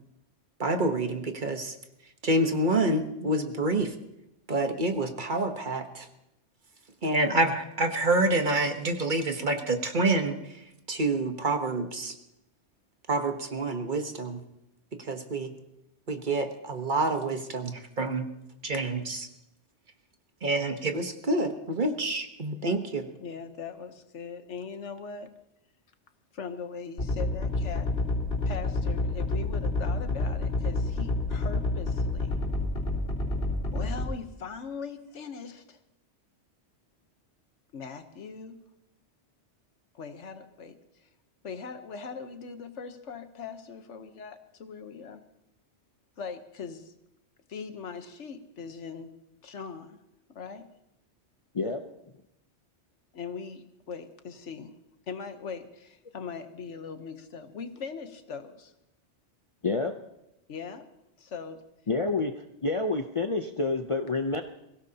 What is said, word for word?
Bible reading, because James one was brief, but it was power-packed. And I've, I've heard, and I do believe it's like the twin to Proverbs, Proverbs one, wisdom, because we, we get a lot of wisdom from James. And it was good, rich. Thank you. Yeah, that was good. And you know what? From the way he said that, Cat, Pastor, if we would have thought about it, because he purposely, well, we finally finished Matthew. Wait, how do, wait, wait, how, wait, how did we do the first part, Pastor, before we got to where we are? Like, because feed my sheep is in John, right? Yep. And we, wait, let's see. Am I, wait, I might be a little mixed up. We finished those. Yeah. Yeah. So. Yeah, we, yeah, we finished those, but remember,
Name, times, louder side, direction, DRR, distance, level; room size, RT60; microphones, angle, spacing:
voice 1, 0.6-1.7 2.2-3.9 4.5-6.1 7.0-10.4 10.9-12.1 13.1-14.4 15.0-15.5 16.1-18.3 18.6-19.3 20.4-23.1, right 2 dB, 45° right, 6 dB, 1.2 m, -27 dB
voice 2, 23.2-25.3 26.3-27.9 28.4-32.4 33.7-35.8 37.7-38.6 39.9-41.1 41.4-45.2 46.2-46.9 47.5-49.1 49.4-50.0 50.3-50.7 53.1-54.8 55.1-58.7 60.5-60.9 61.2-61.6, left 5 dB, 85° left, 8 dB, 1.4 m, -40 dB
sound 1, 27.0-34.1, left 2 dB, 60° left, 3.9 m, -28 dB
voice 3, 59.6-59.9 61.9-62.3 62.6-64.4, left 3 dB, 35° left, 5 dB, 0.6 m, -28 dB
23.0 x 16.0 x 2.9 m, 0.86 s
omnidirectional pair, 1.2 m